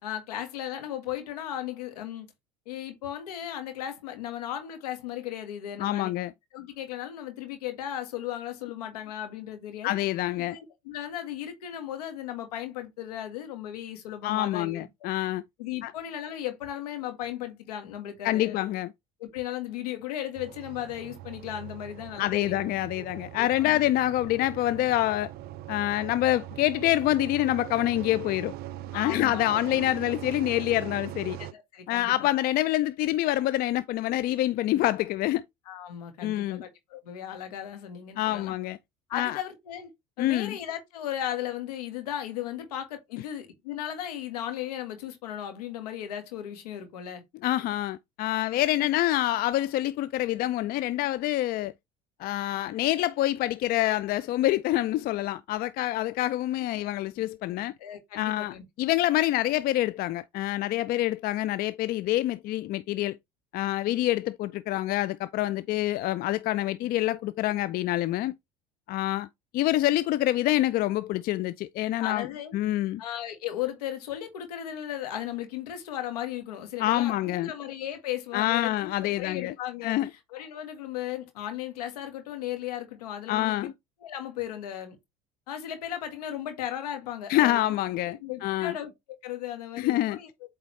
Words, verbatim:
அ கிளாஸ்லலாம் நம்ம போயிட்டோம்னா, அன்னைக்கு ம் இப்போ வந்து அந்த கிளாஸ் ம நம்ம நார்மல் கிளாஸ் மாரி கிடையாது. இது நம்ம அன்னைக்கு ஆமாங்க. டவுட் கேட்கலனாலும் நம்ம திருப்பி கேட்டா சொல்லுவாங்களா, சொல்ல மாட்டாங்களா அப்படின்றது தெரியாது. அதேதாங்க. இது இதுல வந்து அது இருக்குன்னும்போது, அது நம்ம பயன்படுத்துறது ரொம்பவே சுலபமா தான் ஆமாங்க. இருக்கும். ஆ. இது அ இப்போன்னு இல்லனாலும் எப்பனாலுமே நம்ம பயன்படுத்திக்கலாம். நம்மளுக்கு அது கண்டிப்பாங்க. எப்படினாலும் அந்த வீடியோ கூட எடுத்து வச்சு நம்ம அத யூஸ் பண்ணிக்கலாம். அந்த மாரி தான் நல்லாவே அதேதாங்க, அதேதாங்க. அ ரெண்டாவது என்ன ஆகும் அப்டின்னா, இப்ப வந்து அ அ நம்ப கேட்டுட்டே இருப்போம். திடீர்னு நம்ம கவனம் எங்கேயோ போயிரும். அ அது ஆமா. ஆன்லைனா இருந்தாலும் சரி, நேர்லயா இருந்தாலும் சரி. சரி. அ அப்ப கண்டிப்பா. அந்த நினைவுலருந்து திரும்பி வரும்போது நான் என்ன பண்ணுவேன்னா, ரீவைண்ட் பண்ணி பார்த்துக்குவேன். ஆமா. ம். கண்டிப்பா, கண்டிப்பா. ரொம்பவே அழகா தான் சொன்னீங்கன்னு சொல்லலாம். ஆமாங்க. அ அது தவிர்த்து ம். வேற ஏதாச்சும் ஒரு அதுல வந்து இதுதான் இது வந்து பாக்க இது இதனால தான் இந்த ஆன்லைன்லயே நம்ம சூஸ் பண்ணணும் அப்படின்ற மாரி ஏதாச்சும் ஒரு விஷயம் இருக்கும்ல. ஆஹா. அ வேற என்னன்னா, அவரு சொல்லிக் குடுக்குற விதம் ஒண்ணு. ரெண்டாவது ஆ நேர்ல போய் படிக்கிற அந்த சோம்பேறித்தனம்னு சொல்லலாம். அதற்கா அதுக்காகவுமே இவங்கள சூஸ் பண்ணேன். அ ஆ கண்டிப்பா, கண்டிப்பா. இவங்கள மாரி நெறைய பேர் எடுத்தாங்க. அ நெறைய பேர் எடுத்தாங்க. நெறைய பேர் இதே மெட்டீரி மெட்டீரியல் அ வீடியோ எடுத்து போட்டுருக்காங்க. அதுக்கப்புறம் வந்துட்டு அ அதுக்கான மெட்டீரியல்லாம் குடுக்குறாங்க அப்டின்னாலுமே, ஆ இவரு சொல்லிக் குடுக்குற விதம் எனக்கு ரொம்ப புடிச்சிருந்துச்சு. ஏன்னா நான் அதாவது ம். ஆ எ ஒருத்தர் சொல்லிக் குடுக்குறதுல அது நம்மளுக்கு இன்ட்ரெஸ்ட் வர மாரி இருக்கணும். சில பேர்லாம் ஆமாங்க. தூங்குற மாரியே ஆ பேசுவாங்க, தூங்குற மாரியே அதேதாங்க. எடுப்பாங்க. அ அப்படின்னும்போது நம்ம ஆன்லைன் கிளாஸா இருக்கட்டும், நேர்லயா இருக்கட்டும், அதுல ஆ நம்மளுக்கு விருப்பமே இல்லாம போயிரும். அந்த ஆ சில பேர்லாம் பார்த்தீங்கன்னா, ரொம்ப டெரரா இருப்பாங்க. அதாவது ஆமாங்க. ஆ. எவ்ளோ டவுட் கேட்கறது அந்த மாரி இருக்கும்.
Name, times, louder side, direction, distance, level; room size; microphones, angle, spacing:
voice 1, 0.0-2.3 2.7-6.1 6.5-10.0 10.4-15.1 15.6-18.6 19.2-22.6 23.0-23.1 23.4-23.8 28.9-29.6 31.4-32.2 35.7-38.5 39.1-39.9 40.2-47.2 56.6-56.7 57.8-58.6 60.9-61.1 72.0-72.5 73.0-78.9 79.2-83.7 84.0-85.0 85.5-87.7 88.0-88.9 89.2-90.3, left 11 dB, 85° left, 1.8 m, -36 dB
voice 2, 5.8-6.3 9.8-10.6 14.2-15.4 15.8-15.9 18.2-18.9 22.2-25.3 25.7-28.5 28.9-31.4 31.9-35.4 36.2-36.6 38.2-38.8 39.1-39.4 40.2-40.6 47.4-51.7 52.2-57.7 58.1-63.2 63.5-68.3 68.9-69.3 69.5-72.3 72.5-73.0 76.8-77.5 78.3-79.5 79.8-80.1 83.3-83.7 87.3-88.7 89.8-90.2, left 15 dB, 50° left, 0.5 m, -26 dB
sound 1, 20.4-31.5, right 13 dB, 55° right, 0.5 m, -41 dB
8.2 x 3.9 x 3.2 m
hypercardioid pair, 80°, 19 cm